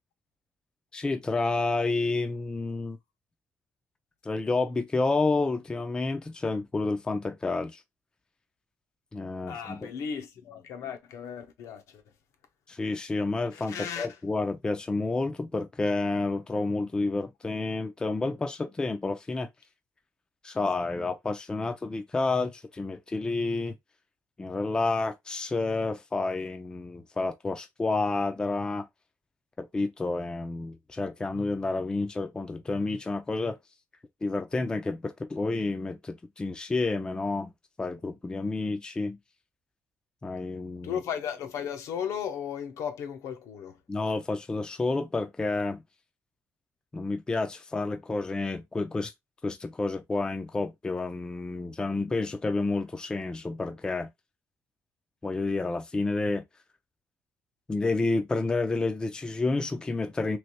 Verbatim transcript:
Sì, tra i, mh, tra gli hobby che ho ultimamente c'è quello del fantacalcio. Eh, Ah, fanta- bellissimo, anche a me, anche a me piace. Sì, sì, a me il fantacalcio, guarda, piace molto perché lo trovo molto divertente, è un bel passatempo. Alla fine, sai, da appassionato di calcio, ti metti lì in relax, fai, fai la tua squadra, capito? E, mm, cercando di andare a vincere contro i tuoi amici, è una cosa divertente anche perché poi mette tutti insieme, no? Fai il gruppo di amici, hai Tu lo un- fai da, lo fai da solo o in coppia con qualcuno? No, lo faccio da solo perché non mi piace fare le cose, que- quest- queste cose qua in coppia, ma, mm, cioè, non penso che abbia molto senso perché, voglio dire, alla fine de- devi prendere delle decisioni su chi mettere in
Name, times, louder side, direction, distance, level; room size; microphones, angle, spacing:
voice 1, 0.9-3.0 4.2-7.8 9.1-9.9 12.7-19.5 20.4-23.8 24.4-28.9 29.6-33.6 34.2-37.5 37.8-39.2 40.2-41.0 43.9-45.8 46.9-49.1 49.4-54.1 55.2-56.4 57.7-60.4, left 3 dB, 15° left, 0.4 m, -30 dB
voice 2, 9.5-12.0 13.5-14.1 40.8-43.8, left 8 dB, 75° left, 0.7 m, -35 dB
3.2 x 3.0 x 2.9 m
cardioid pair, 150°, 5 cm